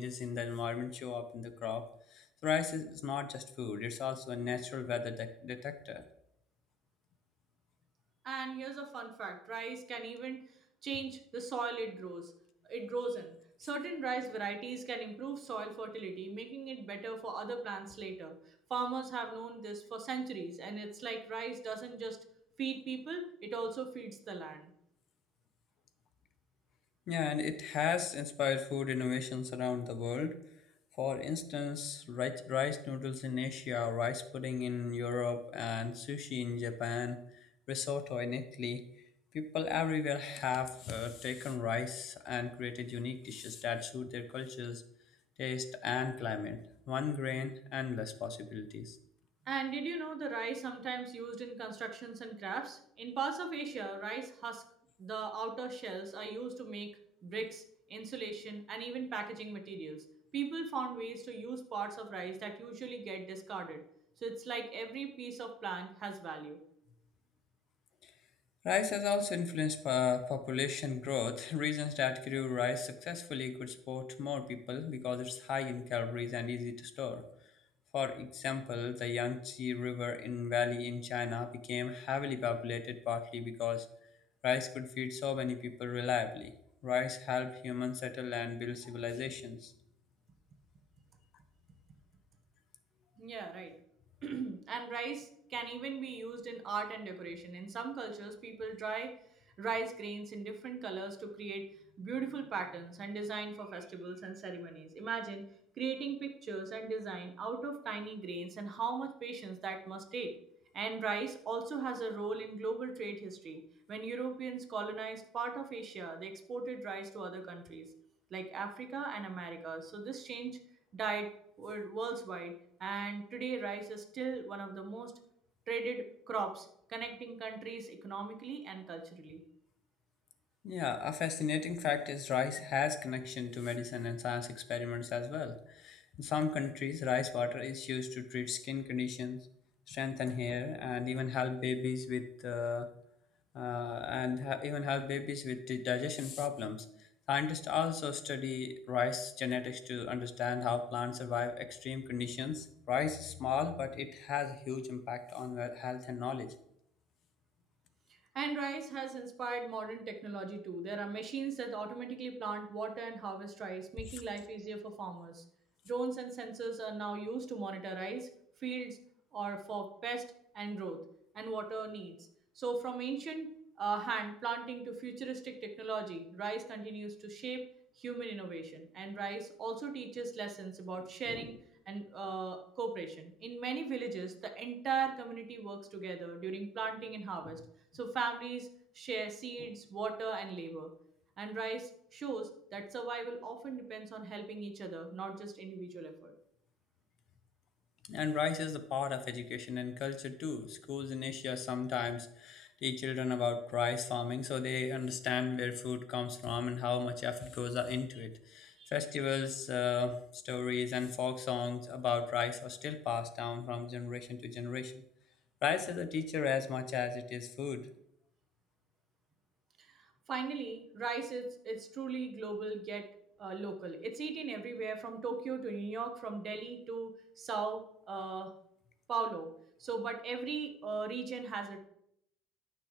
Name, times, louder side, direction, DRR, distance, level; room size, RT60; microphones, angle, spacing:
voice 1, 0.0-1.8 2.1-6.0 27.1-30.3 31.0-38.8 39.3-44.8 45.4-46.6 46.9-49.0 68.0-68.1 68.6-77.2 77.9-83.9 84.4-86.5 86.8-89.7 130.6-139.5 139.9-142.9 143.5-146.9 147.3-156.5 164.1-164.2 181.3-181.5 187.4-187.5 198.1-215.0 215.6-217.8, left 7 dB, 55° left, 10 dB, 0.9 m, -35 dB
voice 2, 8.2-10.4 10.8-12.3 12.6-22.2 22.6-24.7 49.4-54.6 55.0-56.9 57.2-57.6 57.9-60.0 60.3-63.8 64.2-66.6 93.2-93.7 94.2-99.1 99.6-101.6 102.0-105.4 105.8-110.3 110.7-113.6 113.9-117.9 118.3-120.6 120.9-121.3 121.6-122.5 122.8-125.1 125.7-129.4 158.3-165.4 165.8-168.3 168.6-169.0 169.3-170.2 170.5-171.0 171.3-172.1 172.5-177.6 178.0-181.5 181.9-187.6 187.9-188.7 188.9-190.9 191.4-196.3 208.8-208.9 219.8-223.1 223.4-228.5 229.1-229.5 229.8-231.8, right 4 dB, 40° right, 5 dB, 1.4 m, -39 dB
13.5 x 6.1 x 3.3 m, 0.74 s
cardioid pair, 115°, 0 cm